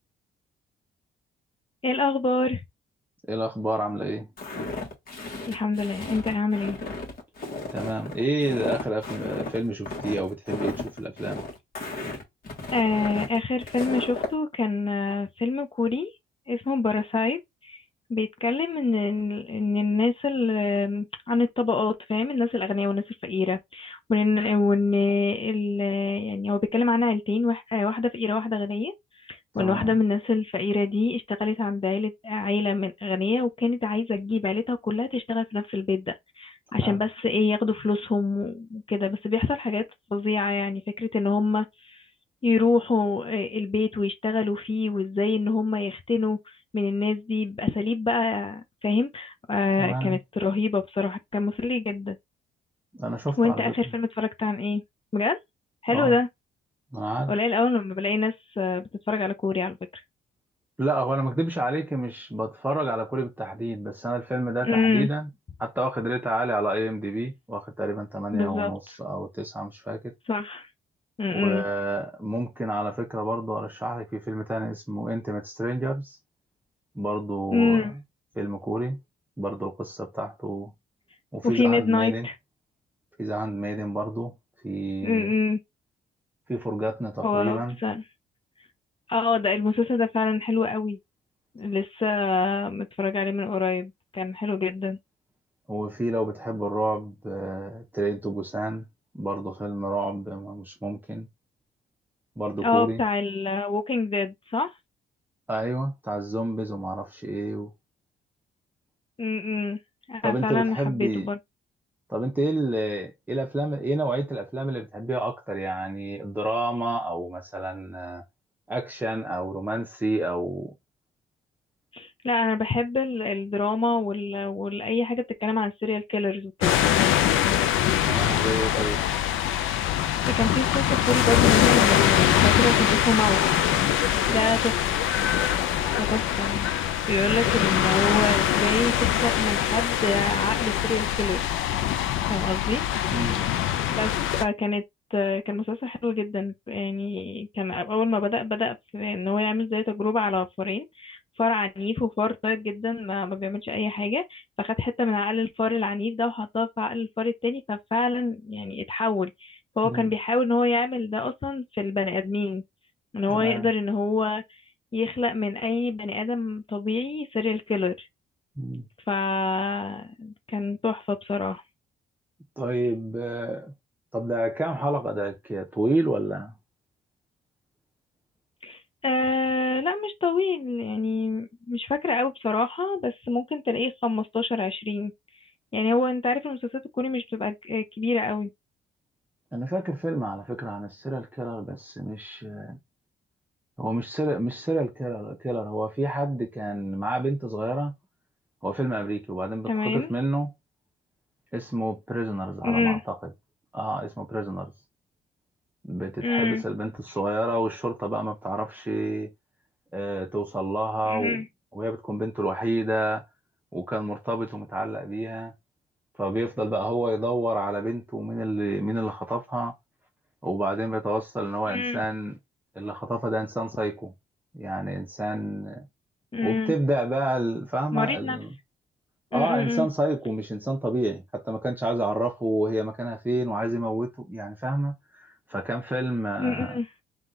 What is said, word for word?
ايه الاخبار؟ ايه الاخبار؟ عامله ايه؟ الحمد لله، انت عامل ايه؟ تمام. ايه ده اخر أفلام فيلم شفتيه او بتحبي ايه تشوف الافلام؟ آه اخر فيلم شفته كان آه فيلم كوري اسمه باراسايت. بيتكلم ان ان الناس ال- عن الطبقات، فاهم؟ الناس الاغنياء والناس الفقيره، وان وان ال يعني هو بيتكلم عن عيلتين، واح- آه، واحده فقيره واحده غنيه. وان واحده من تمام. الناس الفقيره دي اشتغلت عند عيله عيله من اغنياء، وكانت عايزه تجيب عيلتها كلها تشتغل في نفس البيت ده عشان حلو. بس ايه ياخدوا فلوسهم وكده. بس بيحصل حاجات فظيعة، يعني فكرة ان هم يروحوا آه، البيت ويشتغلوا فيه، وازاي ان هم يختنوا من الناس دي بأساليب بقى، فاهم؟ آه كانت تمام. رهيبة بصراحة، كان مسلي جدا. انا شفته وانت على اخر فكره. فيلم اتفرجت عن ايه؟ بجد؟ حلو اه، ده. انا عارف. قليل اول لما بلاقي ناس آه، بتتفرج على كوري على فكرة. لا، هو انا ما اكدبش عليك، مش بتفرج على كوري بالتحديد، بس انا الفيلم ده امم. تحديدا حتى واخد ريت عالي على اي ام دي بي، واخد تقريبا تمانية بالظبط. ونص او تسعة، مش فاكر. صح. امم. وممكن على فكره برضو ارشح لك في فيلم تاني اسمه انتيميت سترينجرز، برضو امم. فيلم كوري، برضو القصه بتاعته. وفي ذا وفي ميد هاند نايت. ميدن. في ذا هاند ميدن برضو. في امم. في فرجاتنا هو تقريبا. بس اه ده المسلسل ده فعلا حلو قوي. لسه متفرج عليه من قريب، كان حلو جدا. وفي لو بتحب الرعب ترين تو بوسان، برضو فيلم رعب مش ممكن، برضو اه كوري. بتاع ال Walking Dead، صح؟ ايوه، بتاع الزومبيز وما اعرفش ايه و... امم. طب انت فعلا حبيته بتحبي برضه. طب انت ايه ال... ايه الافلام ايه نوعية الافلام اللي بتحبيها اكتر؟ يعني دراما او مثلا آه، اكشن او رومانسي او... لا انا بحب ال- الدراما وال... واي حاجه بتتكلم عن السيريال كيلرز وكده. زي ايه طيب؟ كان في مسلسل كوري برضه من فتره كان اسمه ماوس. ده تحفه. ده تحفه يعني. بيقولك ان هو ازاي تخلق من حد عقل سيريال كيلر، فاهم قصدي؟ مم. بس فكانت كان مسلسل حلو جدا يعني. كان أول ما بدأ بدأ في إن هو يعمل زي تجربة على فارين. فار عنيف وفار طيب جدا ما, ما بيعملش أي حاجة. فخد حتة من عقل الفار العنيف ده وحطها في عقل الفار التاني، ففعلا يعني اتحول. فهو كان مم. بيحاول إن هو يعمل ده أصلا في البني آدمين، إن هو يقدر تمام. إن هو يخلق من أي بني آدم طبيعي سيريال كيلر. مم. فكان تحفة بصراحة. طيب آه، طب ده كام حلقة؟ ده طويل ولا؟ آه لا مش طويل يعني. مش فاكرة قوي بصراحة، بس ممكن تلاقيه خمستاشر عشرين. يعني هو انت عارف المسلسلات الكوري مش بتبقى ك- كبيرة قوي. انا فاكر فيلم على فكره عن السيريال كيلر، بس مش هو مش سيريال مش سيريال كيلر كيلر هو في حد كان معاه بنت صغيره. هو فيلم امريكي وبعدين بتخطف كمان. منه. اسمه بريزونرز على ما امم. اعتقد. اه، اسمه بريزونرز. امم. بتتحبس البنت الصغيره والشرطه بقى ما بتعرفش آه توصل لها و... امم. وهي بتكون بنته الوحيده، وكان مرتبط ومتعلق بيها. فبيفضل بقى هو يدور على بنته، مين اللي مين اللي خطفها. وبعدين بيتوصل ان هو امم. انسان، اللي خطفها ده انسان سايكو، يعني انسان. امم. وبتبدأ بقى الفاهمة مريض ال... نفسي. اه، امم. انسان سايكو مش انسان طبيعي، حتى ما كانش عايز يعرفه وهي مكانها فين وعايز يموته، يعني فاهمة. فكان فيلم امم.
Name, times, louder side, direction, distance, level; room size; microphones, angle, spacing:
voice 1, 1.8-2.6 5.5-6.8 12.7-16.1 16.5-17.8 18.1-39.8 40.1-42.1 42.4-52.2 53.4-54.8 55.1-55.4 55.8-56.3 57.3-60.0 64.6-65.1 68.3-68.7 70.3-70.7 71.2-71.6 77.5-77.9 81.4-82.4 85.0-85.6 87.2-88.0 89.1-91.0 91.5-95.0 102.6-104.8 109.2-109.8 110.1-111.4 121.9-126.8 129.9-133.4 134.3-135.0 135.8-141.5 142.3-142.9 143.9-144.8 145.1-162.6 163.1-164.6 164.9-168.1 169.1-171.6 178.6-185.1 185.7-188.5 199.7-200.1 202.6-203.0 206.2-206.6 211.0-211.5 221.7-222.0 226.3-226.7 227.9-228.4 229.3-229.9 236.4-236.9, left 4 dB, 25° left, 0.6 m, -26 dB
voice 2, 3.3-4.3 7.7-11.4 29.6-29.9 36.8-37.0 49.8-50.2 52.9-53.7 55.9-56.2 56.9-57.3 60.8-65.3 65.6-70.1 71.3-76.2 76.9-77.9 78.4-79.0 79.4-80.7 81.3-82.3 83.2-84.3 84.6-85.3 86.5-87.8 95.7-98.8 99.1-101.3 102.4-103.0 105.5-107.7 110.2-111.3 112.1-118.2 118.7-120.7 128.0-129.0 134.3-134.6 143.1-143.4 159.8-160.1 163.3-163.7 168.6-168.9 172.6-173.7 174.1-176.5 189.5-192.8 193.8-197.9 198.6-200.5 201.5-203.3 203.7-204.7 205.8-209.3 209.9-211.4 211.7-213.3 213.7-215.5 216.2-219.7 220.4-222.4 222.7-224.1 224.5-225.9 226.4-228.5 229.3-236.8, right 1 dB, 10° right, 0.9 m, -29 dB
Walk footsteps, 4.4-14.3, left 2 dB, 50° left, 1.7 m, -34 dB
sound 1, 126.6-144.4, left 11 dB, 80° left, 0.6 m, -23 dB
3.6 x 2.9 x 3.8 m
cardioid pair, 90°, 20 cm